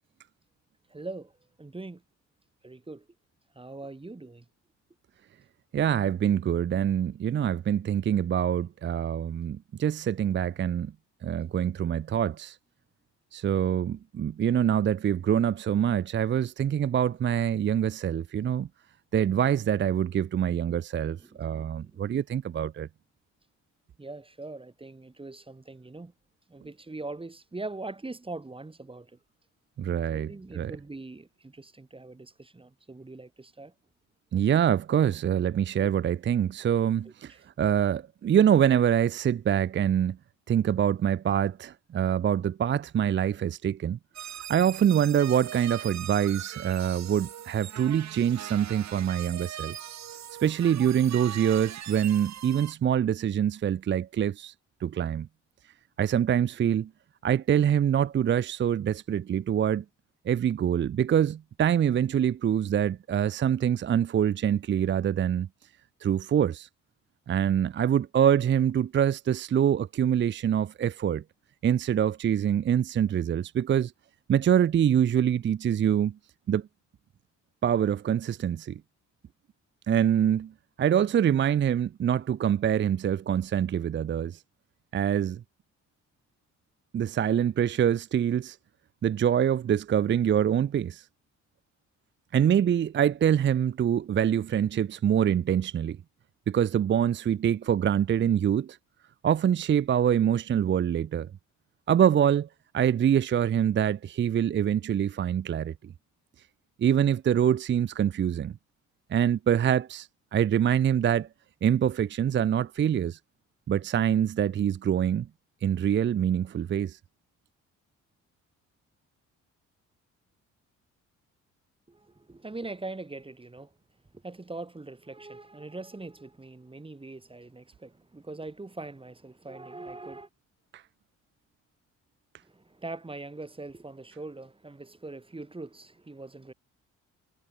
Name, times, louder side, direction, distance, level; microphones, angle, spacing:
voice 1, 0.9-2.0 2.6-3.1 3.5-4.4 19.3-19.6 21.2-22.0 24.0-26.1 26.5-29.2 30.1-33.7 37.0-37.4 121.9-123.7 124.1-130.3 132.4-136.5, right 2 dB, 20° right, 3.0 m, -42 dB
voice 2, 5.7-10.9 11.2-12.6 13.3-18.7 19.1-22.9 29.8-30.7 34.3-40.2 40.5-44.0 44.5-49.8 50.4-54.5 54.8-55.3 56.0-56.9 57.2-59.8 60.3-65.5 66.0-66.7 67.3-71.2 71.6-73.9 74.3-76.1 76.5-76.6 77.6-78.8 79.9-80.5 80.8-84.4 84.9-85.4 86.9-88.6 89.0-91.0 92.3-96.0 96.5-98.8 99.2-101.3 101.9-102.5 102.7-105.9 106.8-108.5 109.1-111.3 111.6-113.2 113.7-115.3 115.6-117.0 130.7-130.8, right 9 dB, 40° right, 0.6 m, -25 dB
sound 1, 44.1-52.7, right 10 dB, 65° right, 2.3 m, -41 dB
cardioid pair, 90°, 30 cm